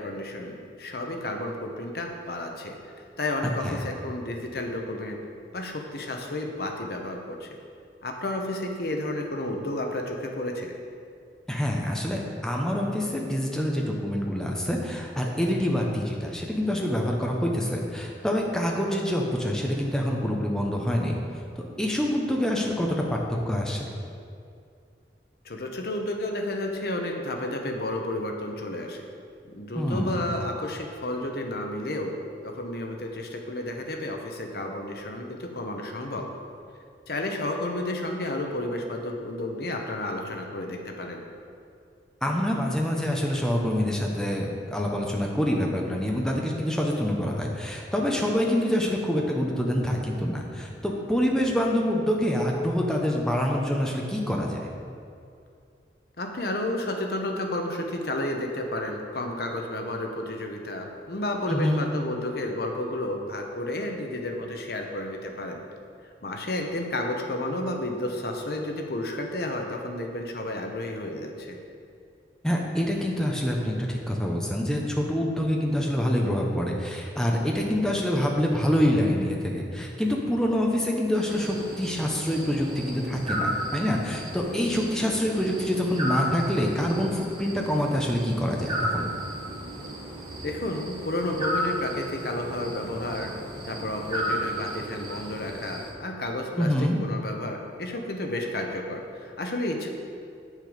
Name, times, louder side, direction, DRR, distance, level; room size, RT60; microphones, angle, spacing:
voice 1, 0.0-5.2 5.5-7.6 8.0-10.7 25.4-29.1 29.5-32.2 32.4-36.3 37.1-41.2 56.2-65.6 66.2-71.6 90.4-93.3 93.6-99.9, left 1 dB, 60° left, 3 dB, 0.8 m, -31 dB
voice 2, 11.5-21.2 21.6-23.2 23.5-23.9 29.7-30.2 42.2-54.6 61.5-61.9 72.4-89.1 96.6-97.0, equal, 5° left, -1 dB, 0.8 m, -26 dB
sound 1, 81.1-95.9, equal, 25° right, 1.4 m, -34 dB
8.8 x 6.5 x 5.0 m, 2.4 s
head